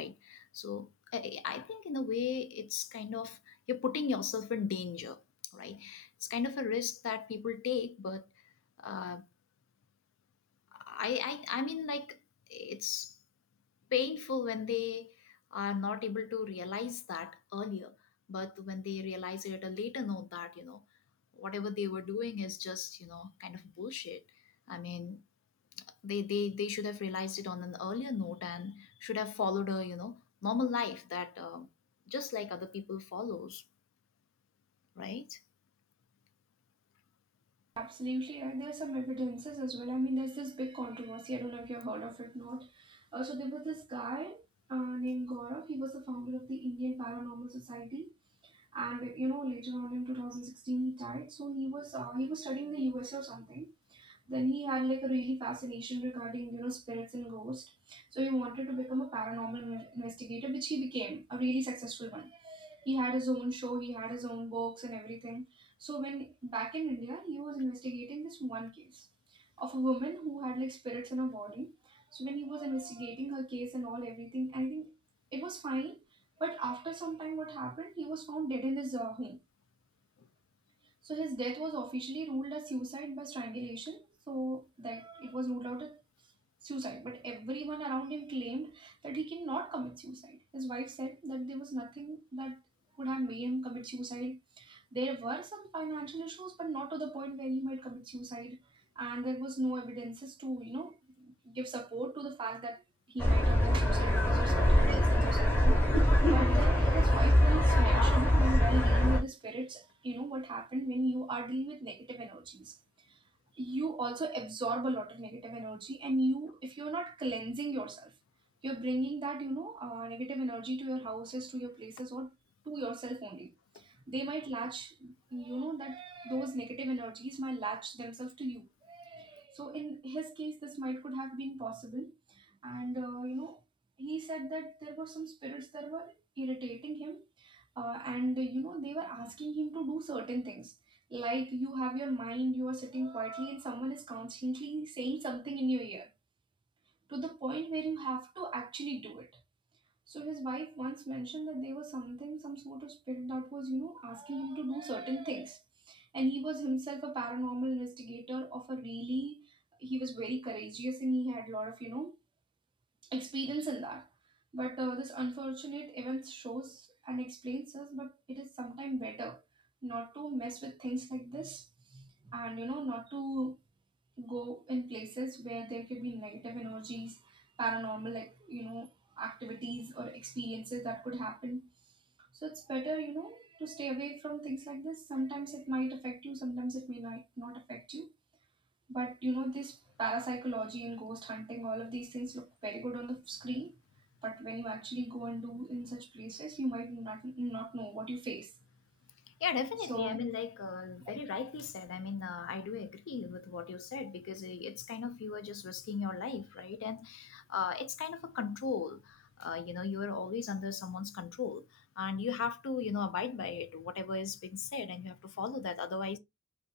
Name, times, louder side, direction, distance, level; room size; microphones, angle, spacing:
voice 1, 0.0-8.3 8.8-9.3 10.7-12.2 12.5-13.1 13.9-18.0 18.3-20.8 21.4-24.2 24.7-25.2 25.8-31.7 32.1-33.6 35.0-35.4 199.4-216.2, left 6 dB, 65° left, 0.4 m, -37 dB
voice 2, 37.8-48.1 48.4-69.1 69.3-74.9 75.3-76.0 76.4-79.4 81.0-86.0 86.6-92.6 93.0-98.6 99.0-102.8 103.1-112.8 113.5-118.1 118.6-122.3 122.7-133.6 134.0-140.7 141.1-146.1 147.1-149.3 150.1-155.6 155.9-159.5 159.8-162.2 163.1-164.1 164.5-169.4 169.8-173.6 174.2-181.7 182.3-188.1 188.9-193.7 194.2-198.5 199.9-200.2, right 2 dB, 25° right, 0.3 m, -37 dB
Nightlife in Aarhus, 103.2-109.2, equal, 10° left, 0.6 m, -24 dB
2.4 x 2.3 x 2.7 m
head